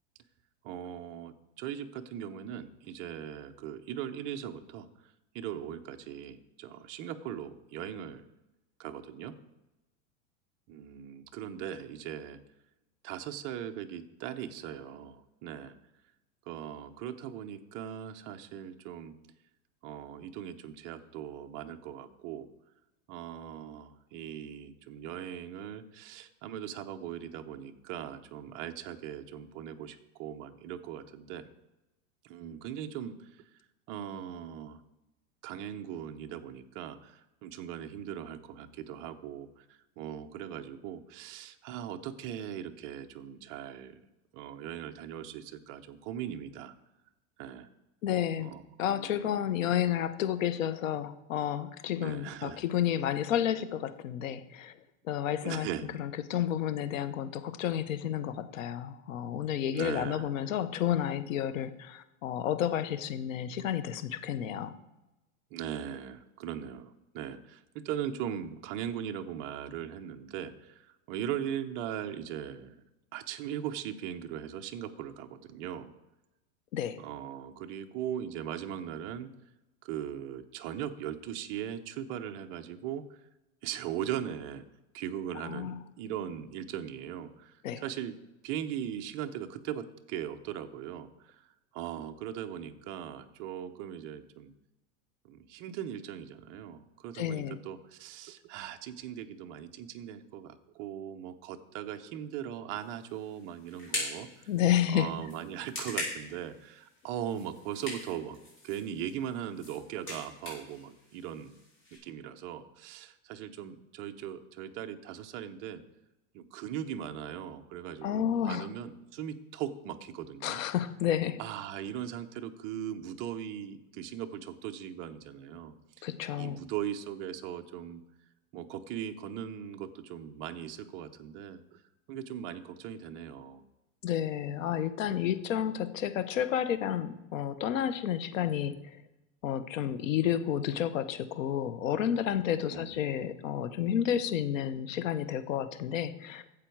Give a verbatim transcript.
어 저희 집 같은 경우에는 이제 그 일 월 일 일서부터 일 월 오 일까지 저 싱가포르로 여행을 가거든요. 음 그런데 이제 다섯 살 배기 딸이 있어요. 네. 어 그렇다 보니까 사실 좀 어 이동에 좀 제약도 많을 것 같고 어 이 좀 여행을 아무래도 사 박 오 일이다 보니까 좀 알차게 좀 보내고 싶고 막 이럴 것 같은데 음 굉장히 좀 어 강행군이다 보니까 좀 중간에 힘들어할 것 같기도 하고 뭐 그래 가지고 '아 어떻게 이렇게 좀 잘 어 여행을 다녀올 수 있을까.' 좀 고민입니다. 예. 네. 어 아 즐거운 여행을 앞두고 계셔서 어 네. 지금 막 기분이 많이 설레실 것 같은데 어 말씀하신 네. 그런 교통 부분에 대한 건 또 걱정이 되시는 것 같아요. 어 오늘 얘기를 네. 나눠 보면서 좋은 아이디어를 어 얻어 가실 수 있는 시간이 됐으면 좋겠네요. 네. 그렇네요. 네. 일단은 좀 강행군이라고 말을 했는데 어 일 월 일 일 날 이제 아침 일곱 시 비행기로 해서 싱가포르를 가거든요. 네. 어 그리고 이제 마지막 날은 그 저녁 열두 시에 출발을 해 가지고 이제 오전에 귀국을 하는 아 이런 일정이에요. 네. 사실 비행기 시간대가 그때밖에 없더라고요. 어 그러다 보니까 쪼끔 이제 좀 음 힘든 일정이잖아요. 그러다 보니까 네. 또 아 찡찡대기도 많이 찡찡댈 것 같고 뭐 "걷다가 힘들어. 안아 줘." 막 이런 거 네. 어 많이 할 것 같은데 어우 막 벌써부터 막 괜히 얘기만 하는데도 어깨가 아파오고 막 이런 느낌이라서 사실 좀 저희 저 저희 딸이 다섯 살인데 좀 근육이 많아요. 그래 가지고 어. 안으면 숨이 턱 막히거든요. 네. 아 이런 상태로 그 무더위 그 싱가포르 적도 지방이잖아요. 이 그쵸. 무더위 속에서 좀 뭐 걷기 걷는 것도 좀 많이 있을 것 같은데 그런 게 좀 많이 걱정이 되네요. 네. 아 일단 일정 자체가 출발이랑 어 떠나시는 시간이 어 좀 이르고 늦어 가지고 어른들한테도 음. 사실 어 좀 힘들 수 있는 시간이 될 것 같은데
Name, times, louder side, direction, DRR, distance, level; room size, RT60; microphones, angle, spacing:
voice 1, 0.6-4.9 5.3-8.2 8.8-9.3 10.7-12.4 13.0-15.7 16.5-19.1 19.8-22.5 23.1-31.5 32.2-33.3 33.9-34.8 35.4-44.0 44.3-46.7 47.4-47.7 48.4-49.2 52.0-52.6 55.4-55.9 59.7-60.3 65.5-72.8 73.1-75.9 77.0-79.3 79.8-83.2 83.6-84.6 84.9-88.2 88.4-94.5 95.3-104.3 104.9-108.4 108.6-111.5 112.0-115.8 116.3-120.6 121.4-126.1 126.4-128.0 128.5-131.8 132.1-133.6 142.7-143.2, right 10 dB, 30° right, 6 dB, 0.6 m, -39 dB
voice 2, 48.0-48.5 48.8-54.7 55.0-55.7 56.0-64.7 76.7-77.0 85.4-85.8 87.6-87.8 97.1-97.6 104.5-105.1 118.0-118.7 120.4-121.4 126.0-126.6 134.0-138.7 139.4-146.4, left 10 dB, 75° left, 13 dB, 0.9 m, -31 dB
sound 1, 102.8-112.0, left 1 dB, 30° left, 4.5 m, -42 dB
11.5 x 7.8 x 4.6 m, 0.99 s
supercardioid pair, 155°, 39 cm